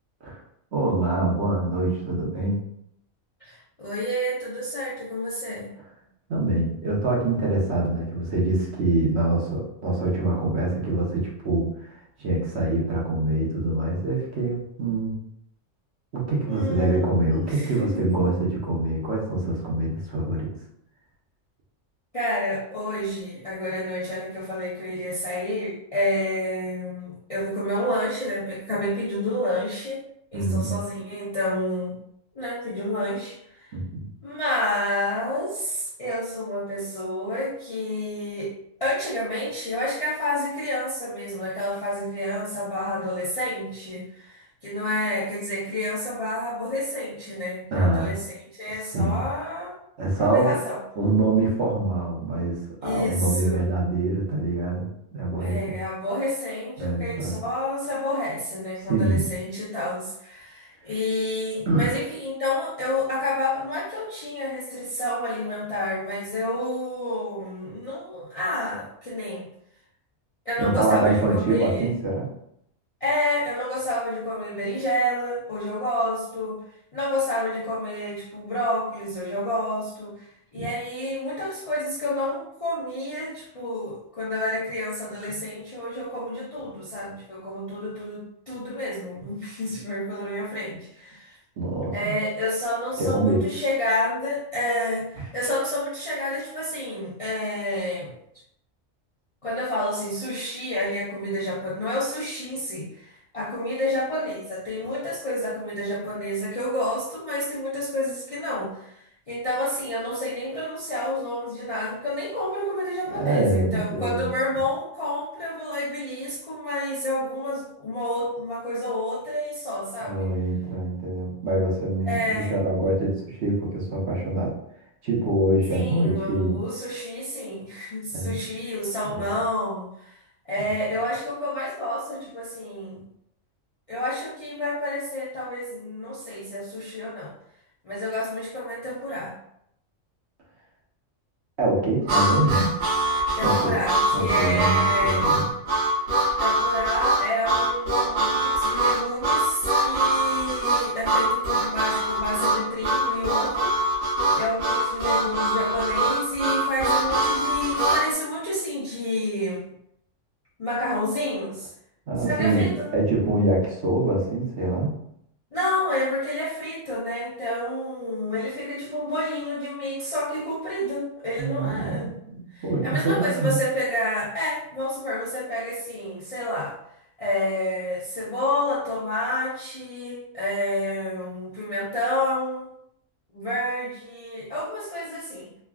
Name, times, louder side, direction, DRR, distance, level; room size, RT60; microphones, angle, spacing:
voice 1, 0.7-2.6 6.3-11.7 12.2-15.2 16.1-20.5 30.3-30.8 33.7-34.1 47.7-48.1 48.9-49.2 50.0-50.6 51.0-55.8 56.8-57.4 58.9-59.2 61.7-61.9 70.6-72.3 80.5-80.7 91.6-92.1 93.0-93.4 113.1-114.3 120.1-124.5 125.0-126.6 128.1-128.3 129.0-129.3 141.6-142.8 143.4-143.8 144.1-145.5 162.1-164.9 171.4-173.6, right 2 dB, 60° right, -4 dB, 1.0 m, -24 dB
voice 2, 3.4-5.7 16.5-18.2 22.1-30.0 30.3-32.0 32.3-33.7 34.2-38.5 38.8-49.8 50.2-50.8 52.8-53.7 55.4-69.5 70.5-71.9 73.0-76.6 76.9-91.4 91.9-98.1 99.4-120.3 122.0-122.5 125.7-130.2 130.5-133.0 133.9-137.3 137.8-139.4 143.4-145.3 146.4-153.7 154.3-159.6 160.6-161.7 162.3-162.9 165.5-172.1 172.5-176.7 177.2-182.7 183.3-185.5, left 1 dB, 45° left, -8 dB, 0.4 m, -29 dB
Harmonica, 142.1-158.1, right 1 dB, 80° right, 1.3 m, -23 dB
3.3 x 2.2 x 2.3 m, 0.74 s
omnidirectional pair, 1.3 m